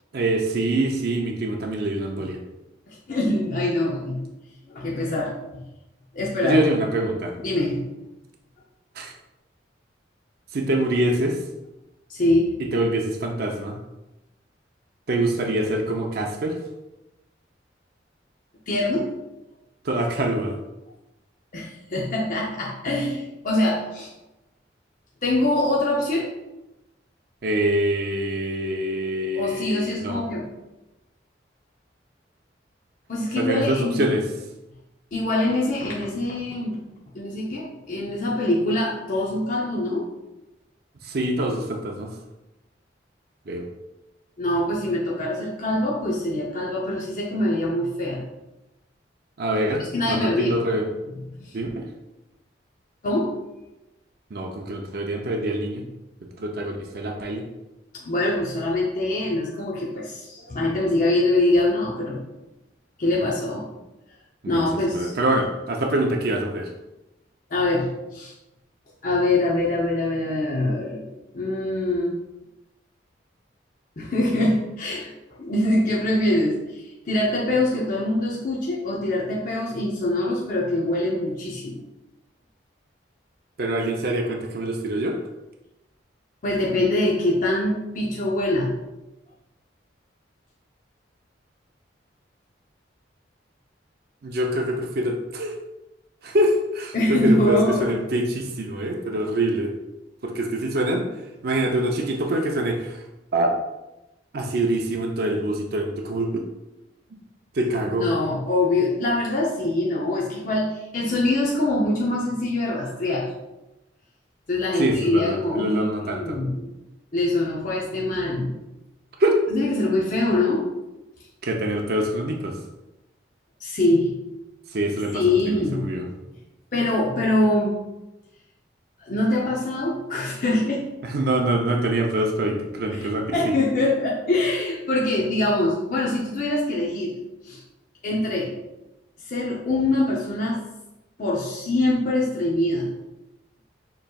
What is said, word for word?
Eh, sí, sí, mi primo también le dio una embolia. Ay, no, qué pesar. Yo Espera, tengo una pregunta. dime. Si te murieses Sí. y te volvieses fantasma, ¿te gustaría ser como Casper? ¿Tierno? Toda calva. O sea, ¿tengo otra opción? O sí, o sí Eh... es como que. No. Pues es O que sea, igual, tienes dos en- opciones. igual en ese, en ese, ¿en ese qué? En esa película todos son calvos, ¿no? Sí, todos sus fantasmas. Creo. No, pues si me tocara ser calva, pues sería calva, pero sí sé que me vería muy fea. A Pero es ver, que nadie no te me entiendo ve. re... Dime. ¿Cómo? No, con que no te deberían perder el niño, el protagonista de la peli. Bueno, pues solamente él, no es como que pues la gente me siga viendo y diga, no, pero ¿qué le pasó? No, No, chistoso. pues, Pero bueno, haz la pregunta que ibas a hacer. a ver, a ver, a ver, a ver, a ver, a ver, a ver. Mm. ¿Qué prefieres? ¿Tirarte pedos que todo el mundo escuche o tirarte pedos insonoros pero que huelen muchísimo? ¿Pero alguien se daría cuenta que me los tiro yo? Pues depende de qué tan picho huela. Yo creo que prefiero... Prefiero pedos que No. suenen pichísimo, ¿eh? Pero horrible. Porque es que si suenan... Imagínate uno chiquito, pero que suene... ah, así durísimo en todo el bus y todo el mundo como... Te cago. No, obvio. La verdad sí, no, es que igual el sonido es como mucho más sencillo de rastrear. Entonces la Sí, gente eso es diría verdad. como, El olor no tanto. "Mm, le sonó fue a este man". Pues tiene que ser muy feo, ¿no? Que tener pedos crónicos. Sí, Sí, eso le pasó a un primo y se sí. murió. Pero, pero, ¿no te ha pasado? No, no, no tenía pedos cróni- crónicos antes, sí. Porque, digamos, bueno, si tú tuvieras que elegir entre ser una persona por siempre estreñida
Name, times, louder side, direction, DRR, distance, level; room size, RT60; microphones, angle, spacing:
voice 1, 0.1-2.4 6.4-7.3 9.0-9.1 10.5-11.4 12.7-13.8 15.1-16.5 19.8-20.5 27.4-30.2 33.4-34.3 41.0-42.1 43.5-43.7 49.4-50.9 51.5-51.8 54.3-55.8 56.4-57.4 64.4-64.7 64.9-66.7 83.6-85.2 94.2-95.5 96.2-99.7 100.2-101.0 101.4-103.0 103.3-103.5 104.3-106.4 107.1-107.2 107.5-108.1 114.8-116.4 119.2-119.4 121.4-122.5 124.7-126.1 131.0-133.5, right 1 dB, 55° right, 2 dB, 0.5 m, -25 dB
voice 2, 2.9-4.2 4.7-5.3 6.1-6.6 7.4-7.8 12.1-12.5 18.7-19.1 21.5-24.1 25.2-26.3 29.3-30.5 33.1-34.0 35.1-36.8 37.1-40.1 44.4-48.2 49.7-50.6 51.4-51.6 53.0-53.3 58.0-62.2 63.0-63.6 64.5-65.1 67.5-68.3 69.0-72.1 74.0-75.1 75.4-81.8 86.4-88.7 96.9-97.9 107.9-113.3 114.5-116.7 117.1-118.5 119.5-120.7 123.6-124.1 125.1-125.9 126.7-127.8 129.0-130.9 132.9-137.2 137.4-137.6 138.0-138.5 139.3-140.6 141.2-142.9, left 1 dB, 45° left, -4 dB, 0.6 m, -24 dB
6.7 x 3.0 x 2.3 m, 0.97 s
head